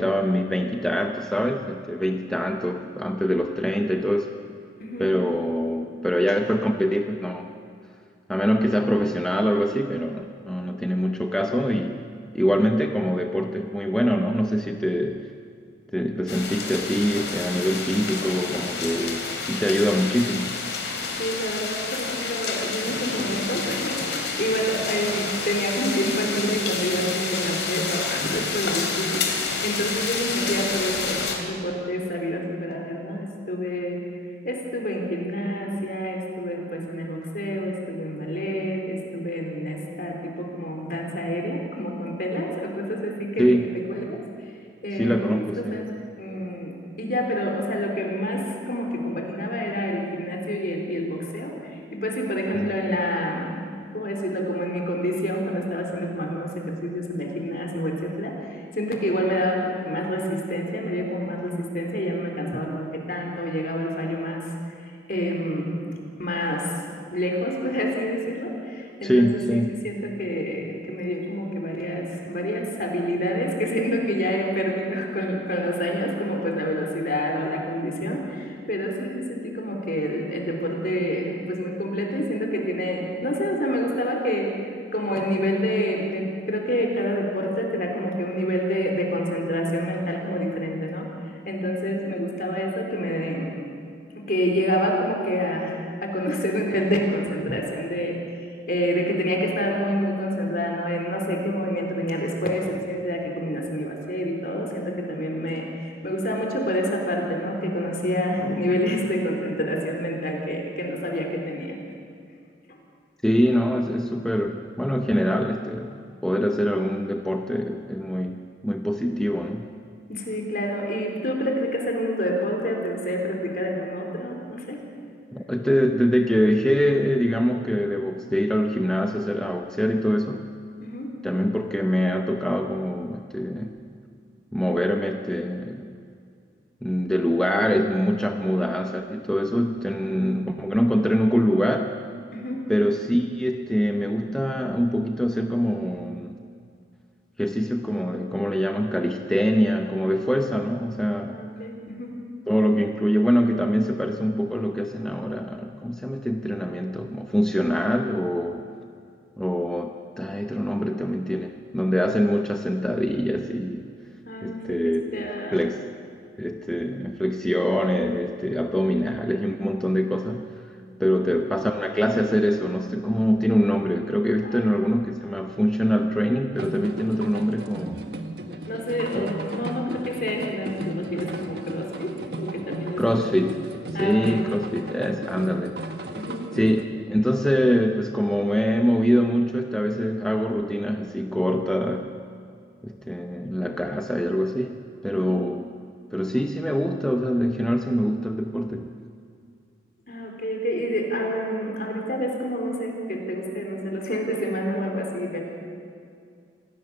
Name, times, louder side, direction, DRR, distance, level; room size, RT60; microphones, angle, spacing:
voice 1, 0.0-4.3 5.0-7.5 8.3-12.1 12.3-15.2 15.9-20.6 43.4-43.7 44.9-45.8 52.5-52.8 69.0-69.8 97.5-97.6 113.2-115.9 116.2-119.7 125.3-130.5 131.2-133.8 134.5-136.0 136.8-141.9 142.7-146.4 147.4-151.5 152.5-158.7 159.4-163.9 164.4-165.8 166.4-170.5 171.0-178.0 179.1-179.3 183.0-183.6 184.0-185.8 186.5-192.1 192.8-195.7 196.1-198.9, equal, 5° left, 3 dB, 0.8 m, -24 dB
voice 2, 4.8-5.1 21.2-34.0 34.4-43.5 43.9-44.2 44.8-45.9 46.2-64.4 64.8-66.7 67.1-91.1 91.4-93.5 94.1-98.2 98.6-111.8 120.1-124.8 130.8-131.1 142.3-142.6 151.3-152.1 164.3-164.8 165.1-165.6 171.0-171.2 174.4-174.7 178.7-182.1 182.4-183.0 183.9-184.5 186.1-186.6 195.1-195.4 200.1-205.4, equal, 55° left, 1 dB, 4.2 m, -28 dB
sound 1, 16.3-31.4, left 4 dB, 80° left, 3.7 m, -29 dB
sound 2, 176.6-186.9, right 1 dB, 65° right, 1.5 m, -35 dB
27.0 x 17.5 x 7.1 m, 2.3 s
head